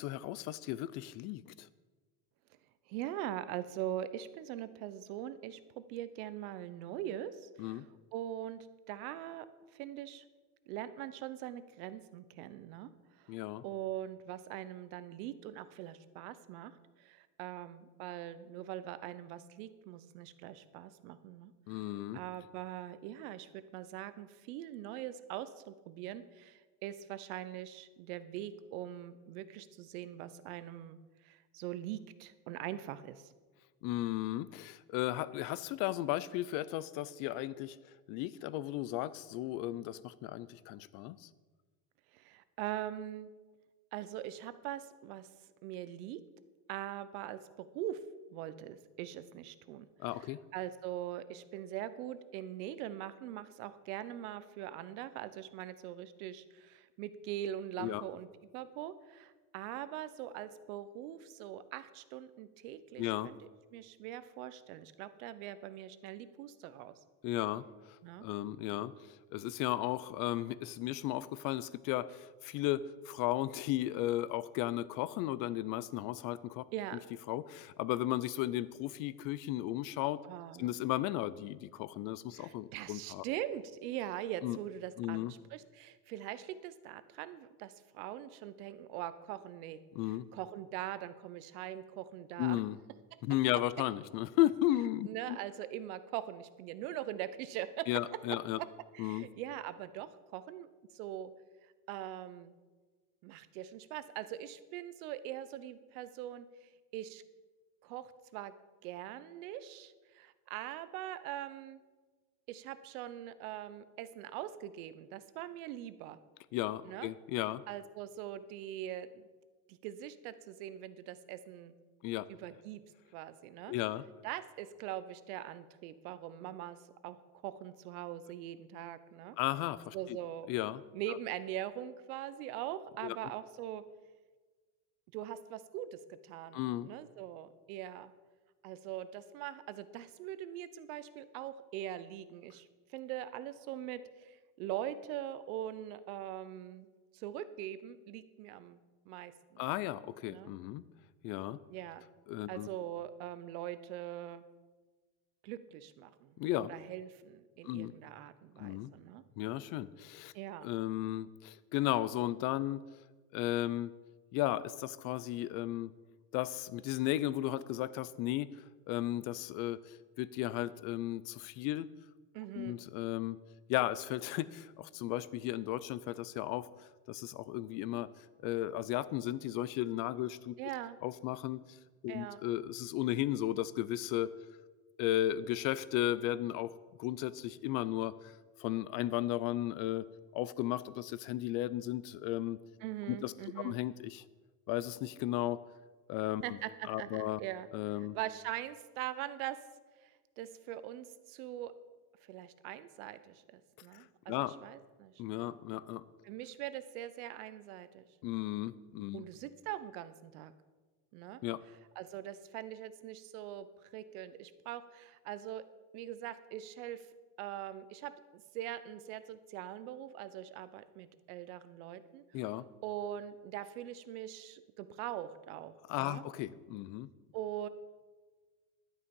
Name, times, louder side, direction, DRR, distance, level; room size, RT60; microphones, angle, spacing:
voice 1, 0.0-1.7 7.6-7.9 13.3-13.6 21.7-22.2 33.8-37.8 38.1-41.3 50.0-50.4 57.8-58.0 63.0-63.3 67.2-67.7 68.2-76.6 77.3-80.2 80.6-83.2 84.4-84.6 85.0-85.3 90.0-90.3 92.4-92.8 93.2-95.4 97.9-98.6 99.0-99.3 116.5-117.6 122.0-122.3 123.7-124.0 129.4-130.2 130.5-130.8 133.0-133.2 136.5-136.9 149.6-150.9 151.2-151.6 152.3-152.7 156.4-156.7 157.7-157.9 158.6-158.9 159.4-160.3 160.6-162.8 163.3-163.9 164.3-165.9 166.3-171.9 172.6-173.4 173.7-176.7 177.1-178.1 178.4-180.5 181.0-181.8 182.0-184.3 185.0-188.3 188.6-190.1 190.3-192.6 193.1-194.2 194.7-195.6 196.1-196.6 196.9-197.4 197.7-198.2 204.3-204.6 205.2-206.0 208.2-209.2 211.4-211.6 222.3-222.7 225.9-227.1, left 15 dB, 50° left, 18 dB, 0.5 m, -35 dB
voice 2, 2.9-9.5 9.7-10.3 10.7-13.3 13.6-21.8 22.1-31.0 31.2-33.3 42.1-43.3 43.9-45.3 45.6-46.2 46.7-48.0 48.3-58.3 58.5-66.9 68.0-68.3 76.7-77.0 80.2-80.7 82.3-89.8 90.3-92.6 93.1-93.2 95.0-97.9 98.6-98.7 98.9-100.7 100.9-101.3 101.6-102.5 103.2-107.2 107.8-108.5 108.8-111.8 112.5-116.2 116.8-117.1 117.7-119.3 119.7-121.7 122.3-122.8 123.1-123.7 124.2-126.8 127.0-129.4 129.9-130.5 130.9-133.8 135.1-138.1 138.6-146.9 147.1-148.8 149.1-149.6 150.3-150.5 151.7-152.0 152.5-154.4 155.4-159.2 160.3-160.7 172.3-172.8 180.6-181.0 182.1-182.4 192.8-193.8 196.4-197.7 197.9-199.6 200.0-201.7 202.2-205.1 206.2-208.0 209.1-210.5 211.1-211.4 212.0-215.6 215.9-217.1 217.4-222.4 222.8-226.2 227.3-227.7, right 12 dB, 90° right, 14 dB, 0.9 m, -42 dB
11.5 x 9.9 x 5.3 m, 1.3 s
cardioid pair, 160°, 43 cm